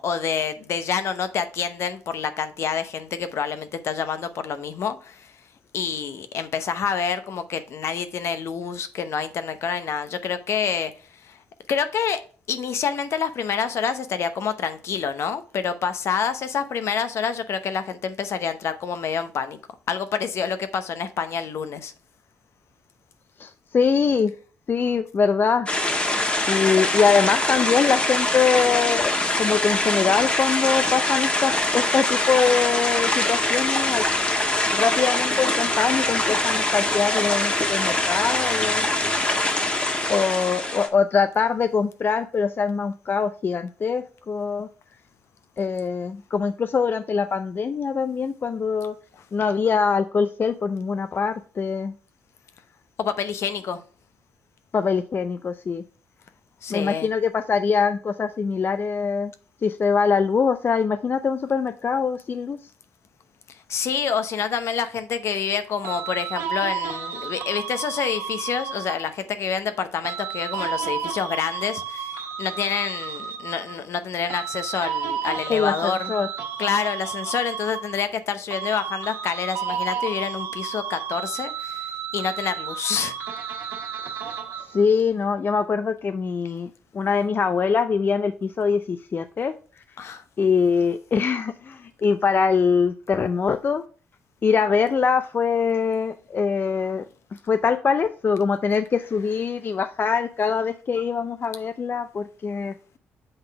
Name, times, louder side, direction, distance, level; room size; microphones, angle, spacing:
voice 1, 0.0-5.3 5.7-10.9 11.2-11.4 11.7-12.2 12.5-19.6 19.9-21.9 38.9-39.0 53.0-53.8 56.6-57.1 63.7-76.1 76.6-83.1 90.0-90.2, left 6 dB, 65° left, 0.8 m, -27 dB
voice 2, 23.4-24.3 24.7-25.7 26.5-29.1 29.4-34.0 34.7-38.9 40.1-44.7 45.6-48.9 49.3-51.9 54.7-55.8 56.7-59.3 59.6-62.6 75.5-76.3 84.1-84.4 84.6-89.5 90.4-93.8 94.4-97.0 97.4-102.7, left 5 dB, 40° left, 0.4 m, -23 dB
sound 1, 25.7-40.9, left 2 dB, 25° left, 1.4 m, -23 dB
sound 2, 65.8-69.2 70.0-73.8 74.3-78.2 78.5-84.8, right 7 dB, 80° right, 1.4 m, -32 dB
7.8 x 3.8 x 4.7 m
supercardioid pair, 65°, 5 cm